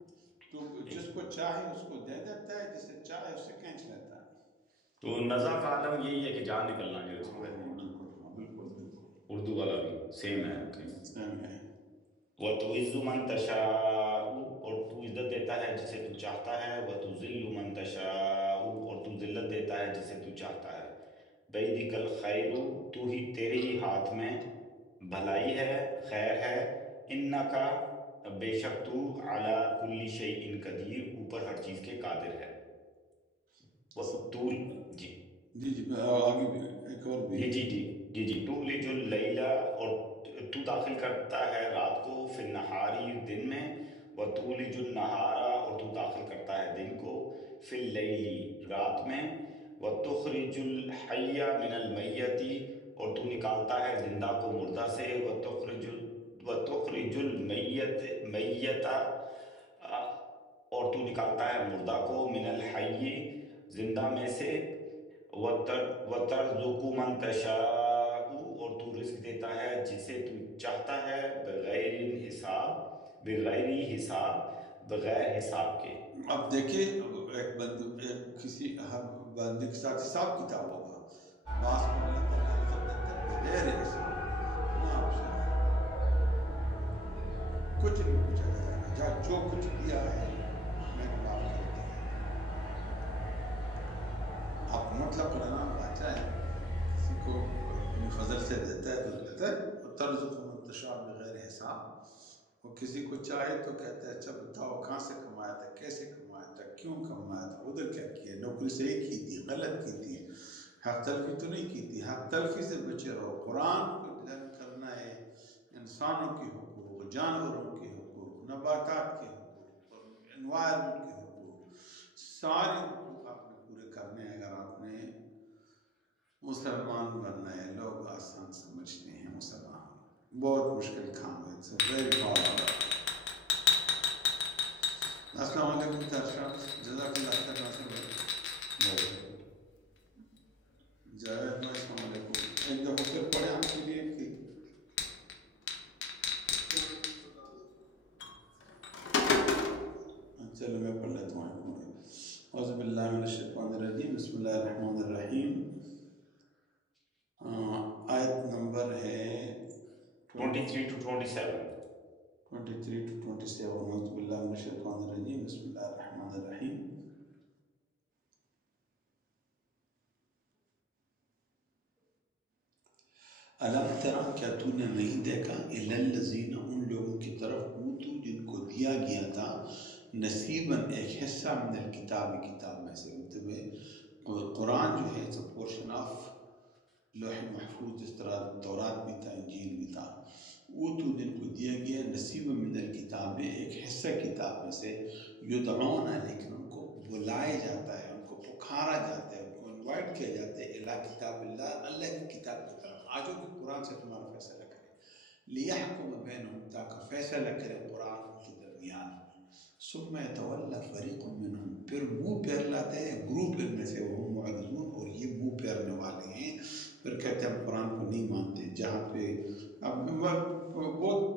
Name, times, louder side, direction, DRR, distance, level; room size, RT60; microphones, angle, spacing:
voice 1, 0.5-4.2 7.2-8.9 10.8-11.6 34.0-34.2 34.5-34.6 35.5-37.5 76.1-84.1 84.7-85.4 87.5-90.3 90.9-92.0 94.7-96.2 97.0-101.8 102.1-102.4 102.6-125.1 126.4-129.9 130.3-132.9 134.8-138.0 141.1-144.3 150.4-155.6 157.4-159.5 160.3-160.5 162.5-166.8 173.2-186.3 187.1-209.1 209.5-221.2, right 2 dB, 50° right, 1 dB, 0.5 m, -37 dB
voice 2, 5.0-7.7 9.3-10.9 12.4-20.9 21.5-24.4 25.0-26.7 27.1-27.8 28.2-32.5 34.0-34.6 34.9-35.1 37.3-37.8 38.1-39.9 40.2-47.2 47.6-49.3 49.8-52.6 53.0-56.0 56.4-60.1 60.7-63.2 63.7-64.6 65.3-72.8 73.2-76.0 138.8-139.2 160.4-161.6, right 1 dB, ahead, -3 dB, 0.5 m, -34 dB
sound 1, 81.5-98.6, equal, 30° left, 0.9 m, -33 dB
sound 2, 131.8-135.5 135.8-139.1 141.2-141.4 141.6-143.8 145.0-145.3 145.7-145.8 146.0-147.1 148.2-148.3 148.7-149.9, left 5 dB, 85° left, 0.4 m, -32 dB
voice 3, 145.2-150.6 152.2-152.5, equal, 55° left, -2 dB, 0.7 m, -55 dB
3.5 x 2.2 x 3.3 m, 1.5 s
head